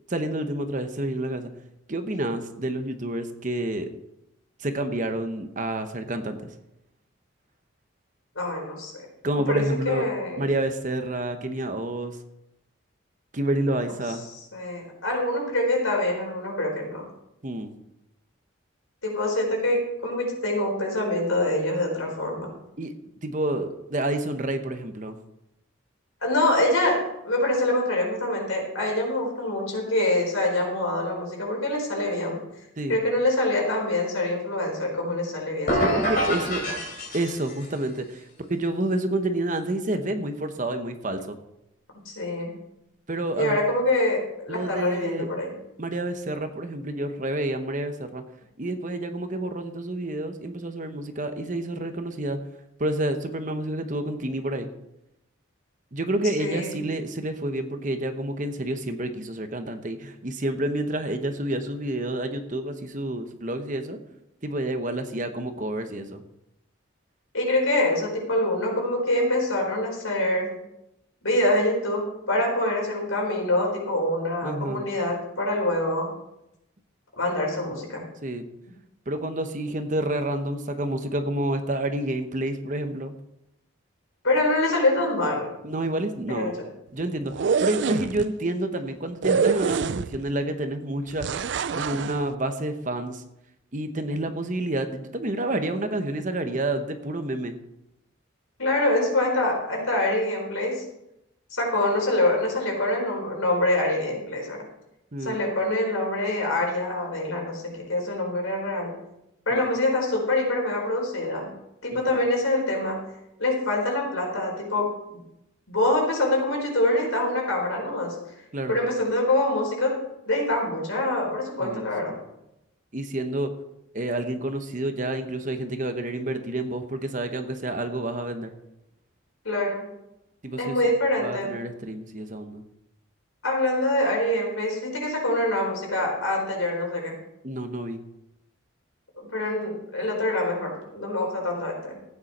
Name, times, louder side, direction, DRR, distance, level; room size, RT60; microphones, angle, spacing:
voice 1, 0.1-1.5 1.9-3.9 4.6-6.4 9.2-10.1 10.4-12.2 13.3-14.3 17.4-17.7 22.8-22.9 23.2-25.2 32.8-33.0 35.8-36.6 37.1-38.2 38.5-41.4 43.1-43.6 44.5-45.3 45.8-48.2 48.6-52.4 52.8-54.7 55.9-64.0 64.4-66.2 74.4-74.9 78.2-78.4 79.1-83.1 85.6-86.6 86.9-91.3 91.7-93.2 93.7-97.6 105.1-105.4 109.5-109.6 111.9-112.0 118.5-118.8 121.6-122.2 122.9-123.5 123.9-128.5 130.4-130.8 131.2-132.6 137.4-138.0, right 1 dB, 40° right, 7 dB, 0.9 m, -29 dB
voice 2, 8.3-9.1 9.3-10.4 14.5-17.1 19.0-22.5 26.2-32.4 32.9-36.0 36.3-36.4 42.0-42.5 43.3-45.5 56.4-56.7 67.3-70.5 71.2-76.1 77.2-78.0 84.2-85.5 86.3-86.7 98.6-100.8 101.5-104.6 105.2-108.9 109.5-111.5 111.8-113.0 113.4-114.9 115.7-118.2 118.7-120.0 120.3-122.2 129.4-129.9 130.6-131.5 133.4-137.1 139.2-142.0, left 1 dB, 85° left, 0 dB, 4.4 m, -25 dB
sound 1, 35.7-37.8, equal, 45° left, 3.4 m, -26 dB
sound 2, 87.3-88.2 89.2-90.3 91.2-92.2, right 6 dB, 60° right, 0.4 m, -25 dB
14.5 x 9.2 x 4.2 m, 0.85 s
head